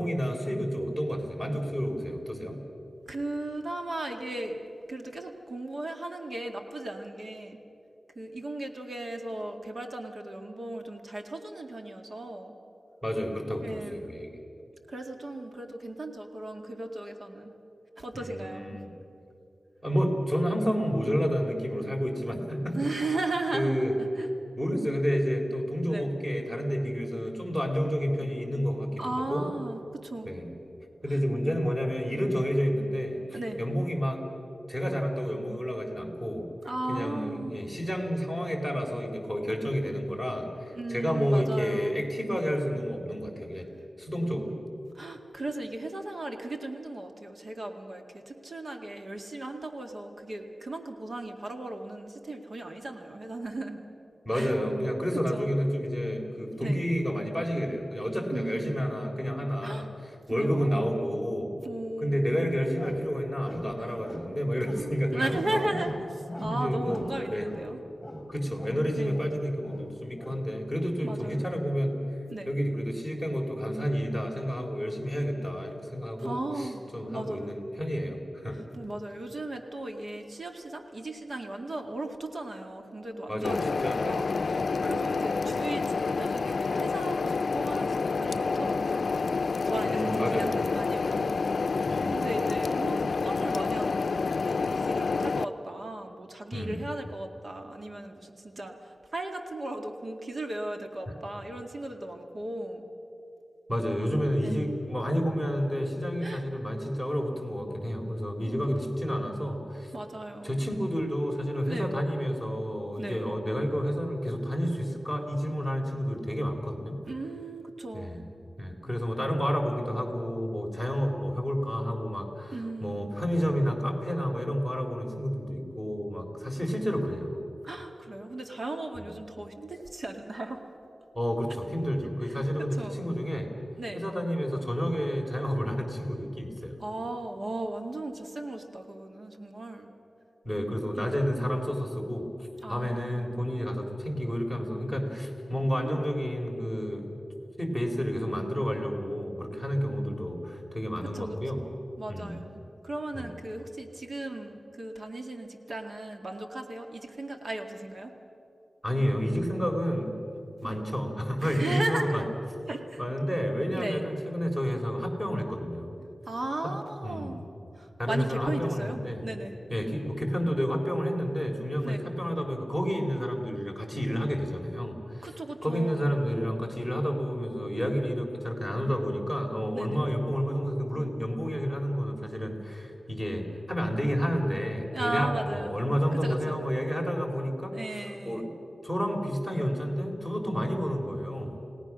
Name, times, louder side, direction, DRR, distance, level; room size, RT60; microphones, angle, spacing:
voice 1, 0.0-2.6 13.0-14.3 18.1-18.9 19.8-22.8 23.5-23.9 24.6-29.5 30.2-30.5 31.0-33.2 33.6-34.2 34.7-36.5 36.9-43.7 44.0-44.6 54.3-59.9 60.3-61.5 62.0-65.7 66.5-67.5 68.3-72.0 72.5-78.6 83.3-84.2 84.6-84.9 89.8-90.7 91.9-92.3 96.5-96.8 103.7-109.9 110.4-117.0 117.9-118.2 118.6-122.5 122.8-127.4 131.1-133.5 133.9-136.7 140.4-142.3 142.7-147.2 147.6-151.6 152.1-152.4 153.1-153.3 158.8-160.2 160.6-162.2 163.0-166.0 166.6-166.7 167.0-167.4 168.0-169.2 169.7-175.3 175.6-187.8 188.2-188.5 188.8-191.6, equal, 10° right, 1 dB, 3.9 m, -30 dB
voice 2, 3.1-4.6 4.9-7.6 8.2-12.5 13.6-14.1 14.9-17.5 18.0-18.8 22.7-23.9 24.2-24.3 25.8-26.1 29.0-30.3 31.1-31.2 33.3-33.6 36.6-37.6 40.7-42.1 44.3-44.5 44.9-53.8 54.3-54.5 55.3-55.5 56.6-56.8 58.3-58.8 59.6-59.9 60.3-61.0 61.6-62.5 63.8-64.0 64.8-67.8 69.0-69.2 71.0-71.5 72.3-72.5 76.2-76.9 77.1-77.6 78.5-89.4 89.6-91.7 92.1-102.8 104.4-104.6 106.2-106.4 108.4-109.0 109.9-110.5 111.7-112.0 113.0-113.3 117.1-118.3 122.5-123.1 127.6-130.7 132.2-132.4 132.8-133.0 133.8-134.0 136.8-139.9 141.0-141.5 142.6-143.3 145.7-146.0 151.0-158.1 160.6-160.8 161.4-162.3 162.7-163.0 163.7-164.1 166.3-167.4 167.7-169.6 171.8-172.0 175.2-176.1 179.7-180.0 184.9-185.7 186.1-186.6 187.7-188.5, right 2 dB, 55° right, 3 dB, 2.0 m, -36 dB
sound 1, 62.7-63.1 63.4-64.3 64.6-64.9 65.2-66.0 66.3-67.7 68.0-68.3 68.6-69.9 70.2-71.6, left 1 dB, 10° left, 4.3 m, -39 dB
sound 2, 83.4-95.4, left 4 dB, 70° left, 0.5 m, -28 dB
29.0 x 18.0 x 6.2 m, 2.8 s
wide cardioid pair, 95°, 0 cm